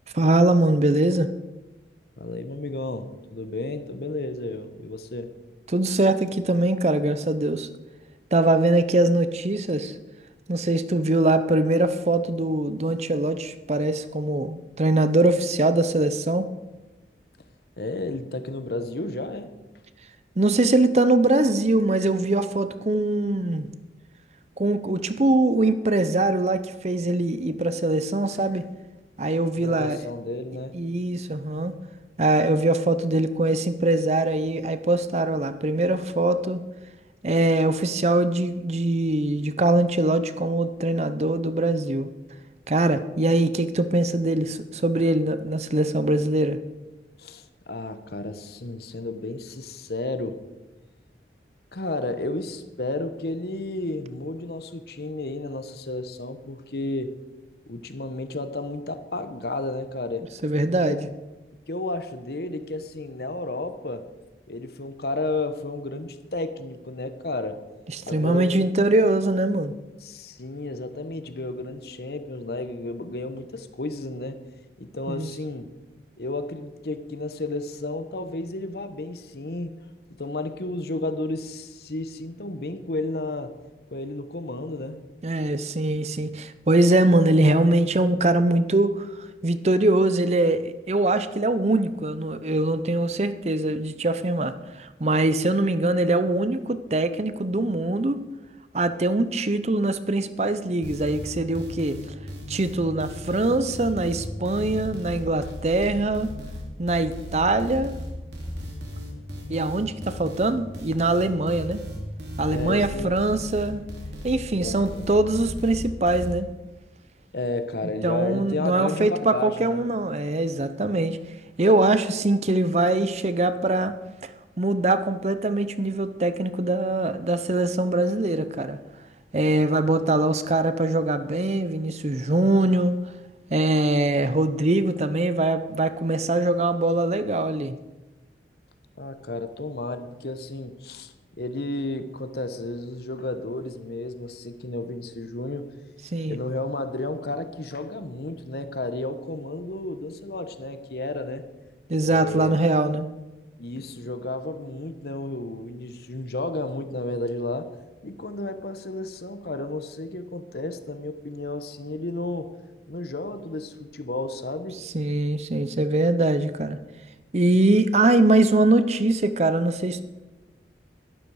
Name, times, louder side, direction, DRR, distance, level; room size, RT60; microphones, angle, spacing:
voice 1, 0.1-1.3 5.7-7.7 8.3-9.9 10.5-16.5 20.4-23.7 24.6-28.6 29.2-30.0 30.7-31.7 32.2-36.6 37.2-42.1 42.7-46.6 60.4-61.1 68.1-69.7 75.1-75.3 85.2-89.1 89.4-94.5 94.8-98.2 98.7-102.0 102.5-106.3 106.8-107.9 109.5-111.8 112.4-113.8 114.2-116.5 118.0-121.2 121.6-123.9 124.6-128.8 129.3-132.9 133.5-137.8 146.1-146.4 151.9-153.1 164.9-166.8 167.3-170.0, right 2 dB, 35° right, 12 dB, 0.6 m, -22 dB
voice 2, 2.2-5.3 17.8-19.5 29.6-30.7 47.2-50.4 51.7-57.1 57.7-60.2 60.8-61.0 61.7-64.0 64.5-67.6 68.1-68.6 70.0-74.4 74.8-75.7 76.2-79.7 80.2-83.5 83.9-85.0 105.4-105.5 112.5-113.2 114.5-115.1 117.3-119.8 139.0-145.7 146.3-151.4 152.0-152.6 153.6-157.7 158.0-162.5 162.9-164.8, left 2 dB, 60° left, 11 dB, 1.0 m, -32 dB
sound 1, 100.8-116.3, equal, 75° right, 2.8 m, -36 dB
12.0 x 12.0 x 4.8 m, 1.1 s
head